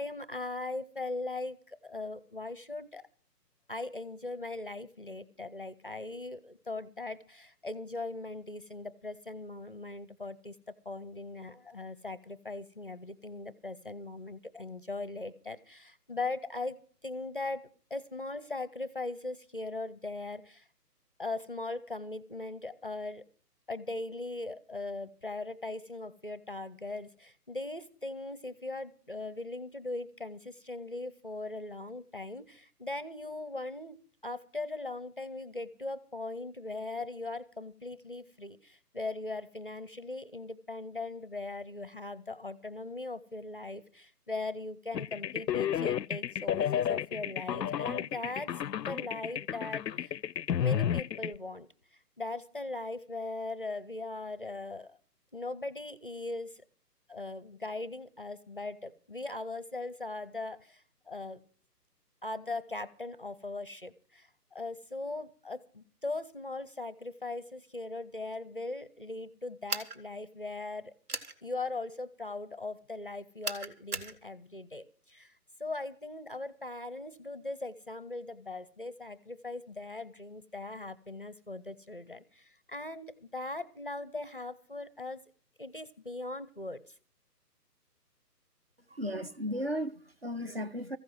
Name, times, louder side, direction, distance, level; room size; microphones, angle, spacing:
voice 1, 0.0-3.0 3.7-10.6 10.8-16.8 17.0-20.7 21.2-23.2 23.7-50.1 50.6-55.0 55.3-56.6 57.1-61.4 62.2-70.9 71.4-75.3 75.6-85.2 85.6-87.0, left 2 dB, 35° left, 0.5 m, -39 dB
sound 1, 44.9-51.4, left 9 dB, 80° left, 0.5 m, -32 dB
sound 2, 69.7-70.0 71.1-71.3 73.4-74.1, right 3 dB, 65° right, 2.0 m, -36 dB
voice 2, 88.9-91.0, equal, 40° right, 0.5 m, -35 dB
15.0 x 10.5 x 6.0 m
figure-of-eight pair, 150°, 49 cm